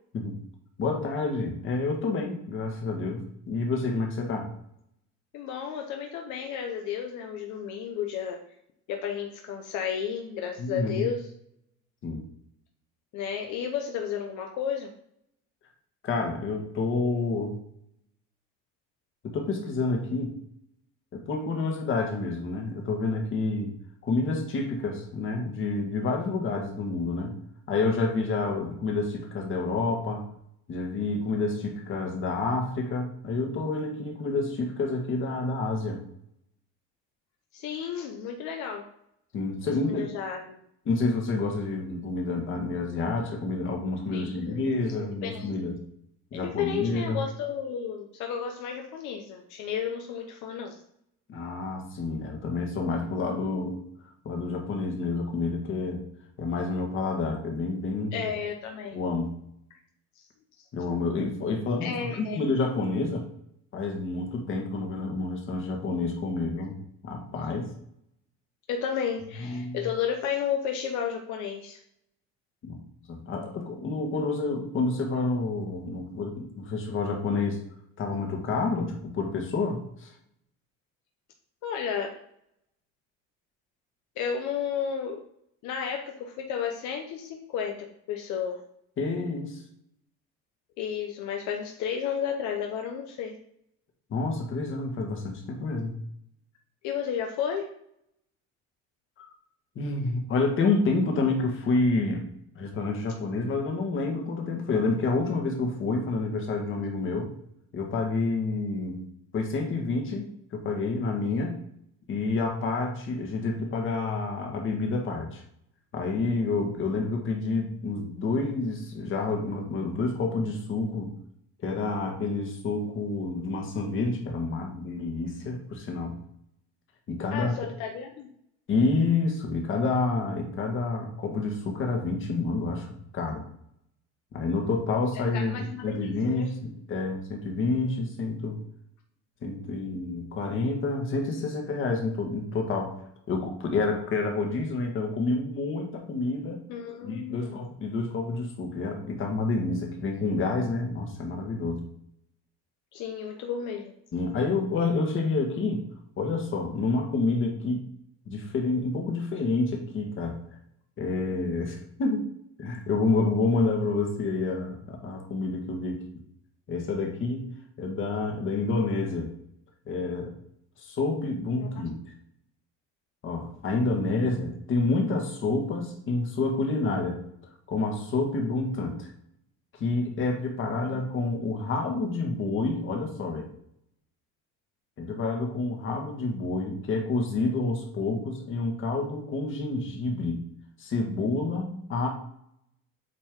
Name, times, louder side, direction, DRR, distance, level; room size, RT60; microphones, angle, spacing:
voice 1, 0.8-4.5 10.6-11.1 12.0-12.3 16.0-17.6 19.2-20.4 21.1-23.7 24.0-27.3 27.7-30.2 30.7-36.0 39.3-40.0 40.8-45.8 46.3-47.2 51.3-53.8 54.2-56.0 56.4-58.2 58.9-59.3 60.7-63.3 63.7-67.7 69.4-69.9 72.6-72.8 73.1-77.6 78.0-80.1 89.0-89.6 94.1-95.9 99.2-99.3 99.7-102.2 102.5-107.3 107.7-109.0 109.3-111.6 112.1-115.4 115.9-121.1 121.6-126.1 127.1-127.6 128.7-132.9 133.1-133.4 134.3-138.6 139.4-142.9 143.3-146.6 147.0-151.8 154.1-155.8 156.2-157.8 158.3-160.4 161.0-162.2 162.6-166.0 166.7-167.5 167.8-169.3 169.9-170.3 170.8-171.9 173.2-177.2 177.7-179.1 179.8-183.5 185.0-190.4 190.8-192.1, left 3 dB, 45° left, 2 dB, 1.7 m, -28 dB
voice 2, 5.3-8.4 8.9-11.3 13.1-14.9 37.5-38.8 39.8-40.6 44.1-45.6 46.4-50.8 58.1-59.0 61.8-62.4 67.3-67.5 68.7-71.8 81.6-82.2 84.2-85.2 85.6-88.6 90.8-93.4 96.8-97.7 127.3-128.3 135.3-136.5 146.7-147.7 152.9-153.9 171.6-171.9 180.8-181.0, left 7 dB, 75° left, 2 dB, 1.0 m, -32 dB
8.4 x 4.4 x 3.8 m, 0.71 s
cardioid pair, 145°, 29 cm